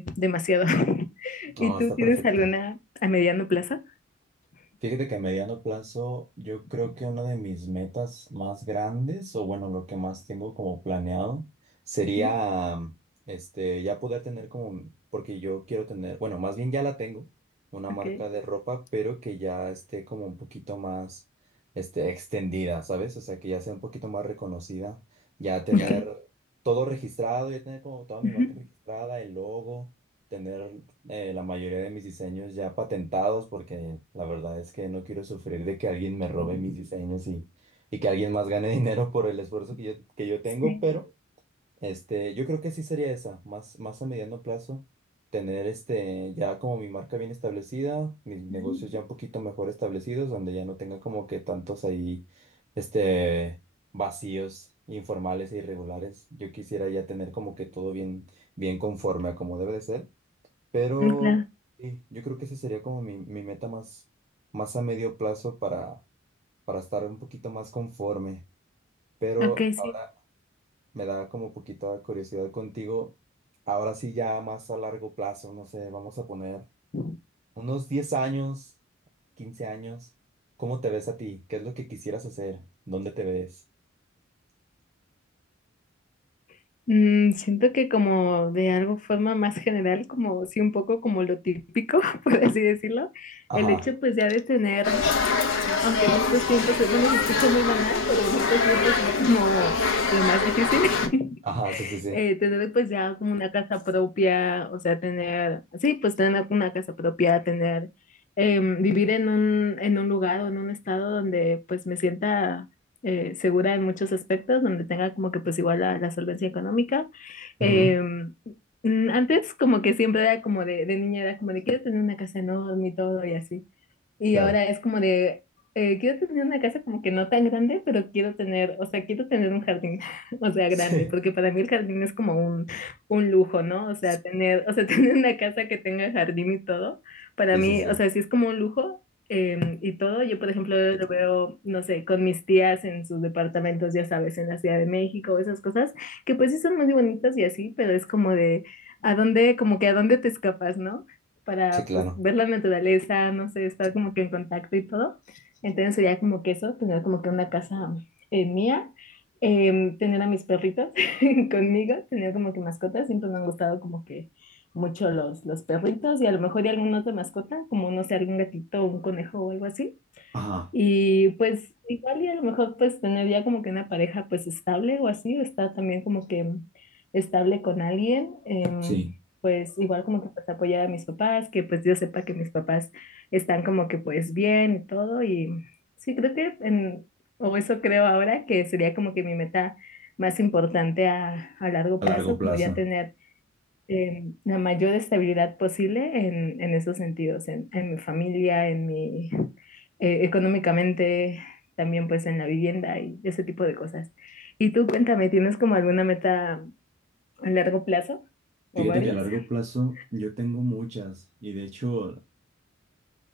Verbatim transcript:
demasiado. ¿Y No, tú está tienes perfecto. alguna a mediano plazo? Fíjate que a mediano plazo yo creo que una de mis metas más grandes, o bueno, lo que más tengo como planeado, Ujú. sería este, ya poder tener como, porque yo quiero tener, bueno, más bien ya la tengo, una Ok, marca de ropa, pero que ya esté como un poquito más este, extendida, ¿sabes? O sea, que ya sea un poquito más reconocida, ya tener ok. todo registrado, ya tener como toda mi marca Ujú. registrada, el logo, tener eh, la mayoría de mis diseños ya patentados, porque la verdad es que no quiero sufrir de que alguien me robe mis diseños y, y que alguien más gane dinero por el esfuerzo que yo, que yo tengo, Sí. pero este, yo creo que sí sería esa, más, más a mediano plazo, tener este, ya como mi marca bien establecida, mis Ujú. negocios ya un poquito mejor establecidos, donde ya no tenga como que tantos ahí, este, vacíos informales e irregulares. Yo quisiera ya tener como que todo bien, bien conforme a como debe de ser. Mm, Pero claro. sí, yo creo que esa sería como mi, mi meta más, más a medio plazo para, para estar un poquito más conforme. Ok, Pero sí. ahora me da como poquita curiosidad contigo. Ahora sí, ya más a largo plazo, no sé, vamos a poner unos diez años, quince años. ¿Cómo te ves a ti? ¿Qué es lo que quisieras hacer? ¿Dónde te ves? Mm, siento que como de algo forma más general, como sí, un poco como lo típico, por así decirlo, el hecho Ajá, pues ya de tener, aunque en estos tiempos, bueno, se escucha muy banal, pero en estos tiempos es como lo más difícil, ajá, sí, sí, sí. eh, tener pues ya como una casa propia, o sea, tener, sí, pues tener una casa propia, tener, em, vivir en un, en un lugar o en un estado donde pues me sienta eh, segura en muchos aspectos, donde tenga como que pues igual la, la solvencia económica. Ujú, Em, mm, Antes como que siempre era como de, de niña, era como de quiero tener una casa enorme y todo y así. Y ahora claro. es como de, eh, quiero tener una casa como que no tan grande, pero quiero tener, o sea, quiero tener un jardín, o sea, grande, Sí, porque para mí el jardín es como un, un lujo, ¿no? O sea, tener, o sea, tener una casa que tenga jardín y todo, para sí, sí, mí, o sí. sea, sí es como un lujo. Eh, y todo, yo por ejemplo lo veo, no sé, con mis tías en sus departamentos, ya sabes, en la Ciudad de México, esas cosas, que pues sí son muy bonitas y así, pero es como de, ¿a dónde, como que a dónde te escapas, ¿no? Sí, Para pues claro. ver la naturaleza, no sé, estar como que en contacto y todo. Entonces sería como que eso, tener como que una casa eh, mía, em, tener a mis perritos conmigo, tener como que mascotas, siempre me han gustado como que mucho los, los perritos y a lo mejor y alguna otra mascota, como no sé, algún gatito o un conejo o algo así. Ajá. Y pues igual y a lo mejor pues tener ya como que una pareja pues estable o así, o estar también como que estable con alguien, em, Sí, pues igual como que pues apoyar a mis papás, que pues yo sepa que mis papás están como que pues bien y todo y sí creo que en, o eso creo ahora que sería como que mi meta más importante a, a largo a largo plazo, como ya plazo. tener em, la mayor estabilidad posible en, en esos sentidos, en, en mi familia, en mi, eh, económicamente, también pues en la vivienda y ese tipo de cosas. Y tú cuéntame, ¿tienes como alguna meta a largo plazo o Fíjate que a varias? largo plazo yo tengo muchas y de hecho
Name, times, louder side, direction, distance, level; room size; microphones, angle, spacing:
voice 1, 0.0-3.8 12.2-12.3 17.9-18.2 25.7-26.0 28.2-28.5 40.6-40.8 48.5-48.8 61.0-61.4 69.4-69.7 76.9-77.2 86.9-95.2 95.8-99.8 100.1-101.4 101.7-107.9 108.4-112.7 113.0-118.5 118.8-123.6 124.2-125.4 125.8-139.0 139.3-151.0 151.5-151.8 152.2-155.1 155.6-158.0 158.3-159.1 159.4-164.2 164.7-169.9 170.7-176.6 177.1-179.0 179.4-185.6 186.1-187.0 187.4-193.1 193.9-199.5 200.0-206.7 207.4-208.2 208.7-209.2, left 3 dB, 40° left, 0.5 m, -24 dB
voice 2, 1.6-2.5 4.8-11.5 11.9-12.9 13.3-17.2 17.7-21.2 21.8-25.0 25.4-26.2 26.6-28.6 28.9-29.9 30.3-37.5 37.9-41.0 41.8-44.8 45.3-52.5 52.8-53.6 53.9-60.1 60.7-61.4 61.8-64.0 64.5-66.0 66.7-68.4 69.2-70.1 70.9-73.1 73.7-76.6 77.6-78.7 79.4-80.1 80.6-83.6 93.5-93.9 101.4-102.2 117.6-117.9 124.3-124.6 130.7-131.2 137.5-138.0 151.7-152.1 170.3-170.7 178.8-179.1 192.0-192.8 208.8-212.2, right 3 dB, 35° right, 0.6 m, -31 dB
sound 1, 94.8-101.1, left 4 dB, 85° left, 1.0 m, -24 dB
3.8 x 3.4 x 4.1 m
head